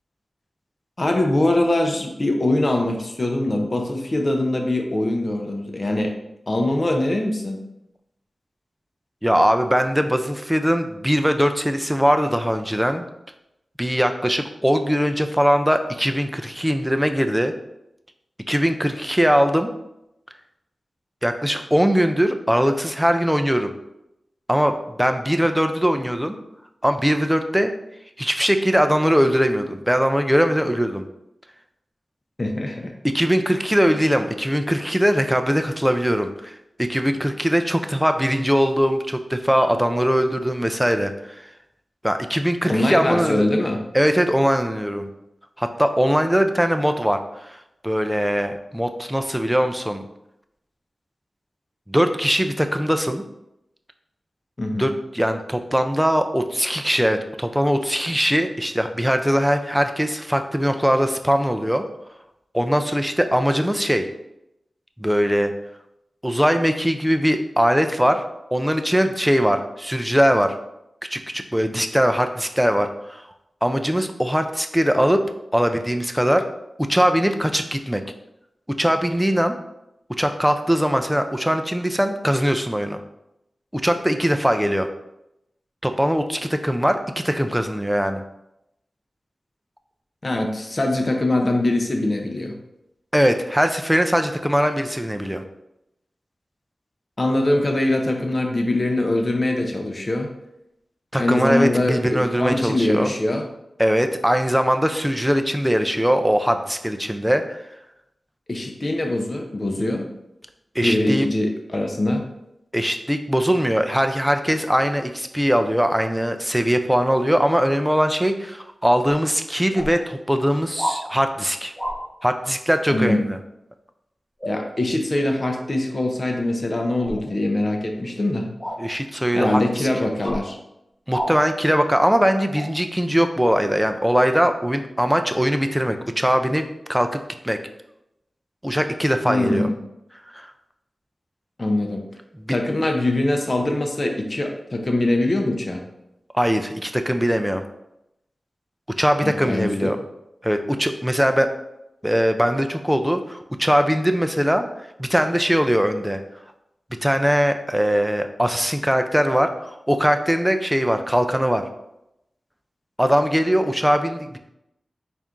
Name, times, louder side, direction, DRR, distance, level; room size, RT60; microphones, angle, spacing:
voice 1, 1.0-6.2 6.5-7.6 32.4-32.9 42.6-43.8 54.6-54.9 90.2-92.5 97.2-100.3 101.2-103.5 108.5-110.1 110.8-112.3 122.9-123.3 124.4-128.5 129.3-130.6 139.2-139.8 141.6-142.0 142.5-145.8 149.2-149.9, left 1 dB, 45° left, 3 dB, 0.6 m, -22 dB
voice 2, 9.2-13.1 13.8-17.5 18.5-19.7 21.2-23.7 24.5-26.4 26.8-27.7 28.2-31.0 33.0-41.4 42.0-43.4 43.9-45.1 45.6-50.0 51.9-53.2 54.8-61.8 62.5-64.1 65.0-65.5 66.2-68.2 68.5-70.5 71.1-73.2 73.6-75.2 75.5-76.5 76.8-78.0 78.7-79.6 80.2-83.0 83.7-84.9 85.8-88.2 93.1-95.4 101.1-103.1 103.8-107.6 110.8-111.3 112.7-121.7 122.2-123.4 128.8-129.9 131.1-137.6 138.6-139.7 140.3-140.5 142.3-142.6 146.3-147.6 149.0-150.0 150.4-151.5 152.0-154.7 155.0-156.2 157.0-161.6 163.0-164.4, equal, 5° right, 7 dB, 0.4 m, -21 dB
sound 1, 119.1-119.2 119.7-119.9 120.8-121.0 121.8-122.0 124.4-124.6 127.0-127.3 128.6-128.8 130.2-130.4 131.1-131.3 132.5-132.7, equal, 10° left, 1.1 m, -28 dB
4.1 x 2.5 x 3.6 m, 0.85 s
cardioid pair, 50°, 0 cm